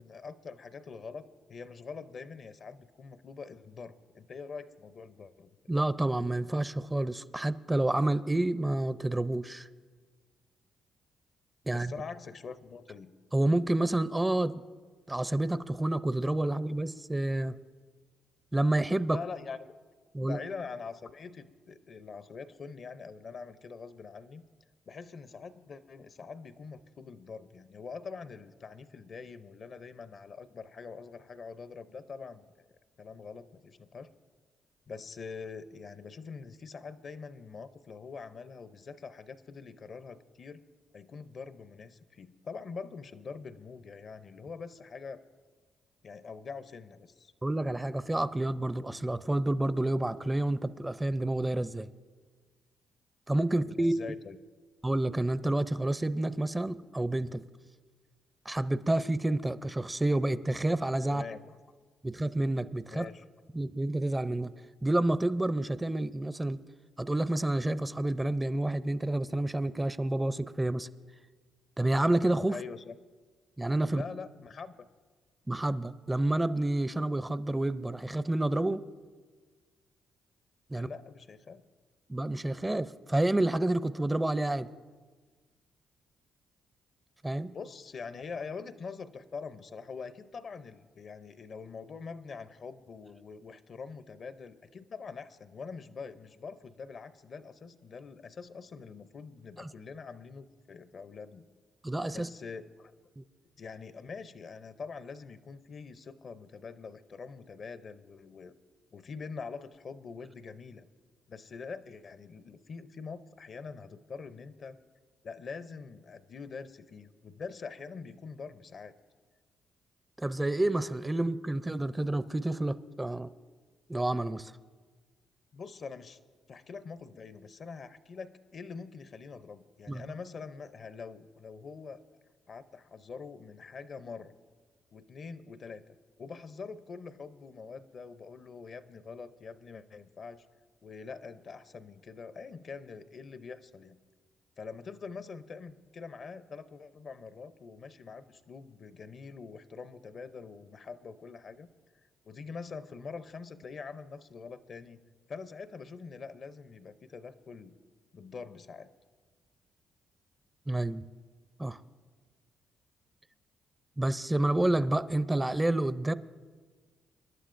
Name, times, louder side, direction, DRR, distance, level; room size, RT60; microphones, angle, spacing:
voice 1, 0.0-5.5 11.7-13.1 19.1-19.6 20.2-24.4 24.9-32.5 33.0-34.1 34.9-40.6 40.9-45.2 46.0-47.3 53.5-54.4 61.1-61.6 62.9-63.2 72.5-73.0 73.9-74.9 80.7-81.6 87.5-101.4 102.1-102.9 103.6-108.5 108.9-110.9 111.3-114.8 115.2-118.9 125.5-126.2 126.5-132.0 132.5-134.3 134.9-135.8 136.2-140.5 140.8-144.0 144.6-151.7 152.3-155.0 155.3-157.8 158.1-158.9, left 5 dB, 55° left, 13 dB, 0.6 m, -44 dB
voice 2, 5.7-9.7 11.7-11.9 13.3-14.6 15.1-17.6 18.5-19.2 20.1-20.4 47.4-51.9 53.3-53.9 54.8-57.4 58.5-61.2 62.0-63.1 63.5-64.5 64.8-66.6 67.0-70.9 71.8-72.6 73.6-74.0 75.5-78.8 80.7-80.9 82.1-84.7 87.2-87.5 99.6-99.7 101.8-102.3 103.2-103.3 120.2-123.3 123.9-124.5 129.9-130.1 160.7-161.0 161.6-161.8 164.0-166.1, right 1 dB, 15° right, 14 dB, 0.5 m, -29 dB
26.5 x 11.0 x 2.6 m, 1.5 s
supercardioid pair, 60°, 0 cm